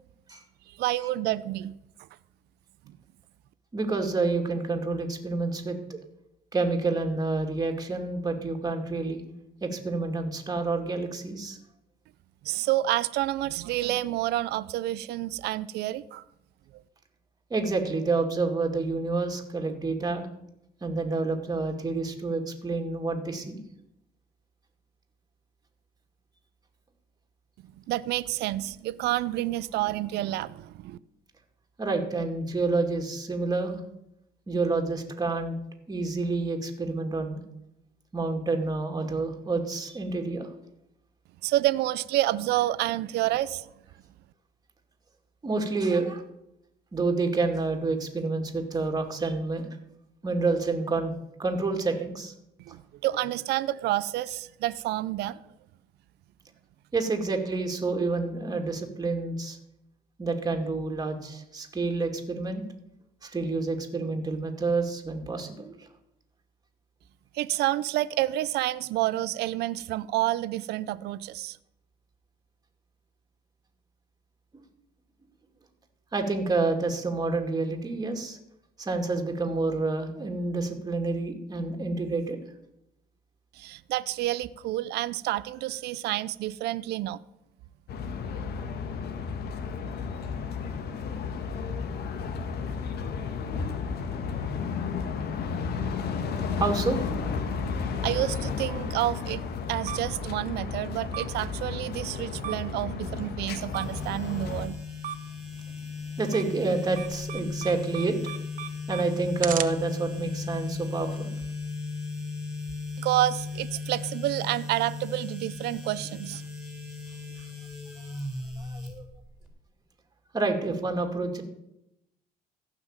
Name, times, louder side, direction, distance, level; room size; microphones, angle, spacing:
voice 1, 0.7-1.7 2.9-3.0 12.4-16.2 27.9-31.0 41.4-43.7 52.6-55.4 67.3-71.6 83.5-87.2 98.0-99.4 99.7-104.8 113.0-116.4, right 15 dB, 80° right, 0.6 m, -29 dB
voice 2, 3.7-6.0 6.5-9.2 9.6-11.6 17.5-20.3 20.8-23.6 31.8-33.8 34.5-35.6 35.9-37.4 38.1-40.5 45.4-46.2 46.9-49.7 50.2-51.1 51.4-52.3 52.7-52.8 56.9-59.6 60.2-62.6 63.2-65.9 74.5-74.6 76.1-78.4 78.8-82.4 96.5-97.1 106.2-108.2 108.9-111.3 118.6-119.0 120.3-121.4, right 3 dB, 20° right, 2.5 m, -28 dB
sound 1, 87.9-104.7, left 5 dB, 70° left, 1.6 m, -33 dB
sound 2, 97.2-111.2, right 10 dB, 55° right, 1.0 m, -42 dB
sound 3, 103.5-119.5, left 4 dB, ahead, 3.6 m, -36 dB
15.0 x 5.9 x 9.0 m
cardioid pair, 110°, 17 cm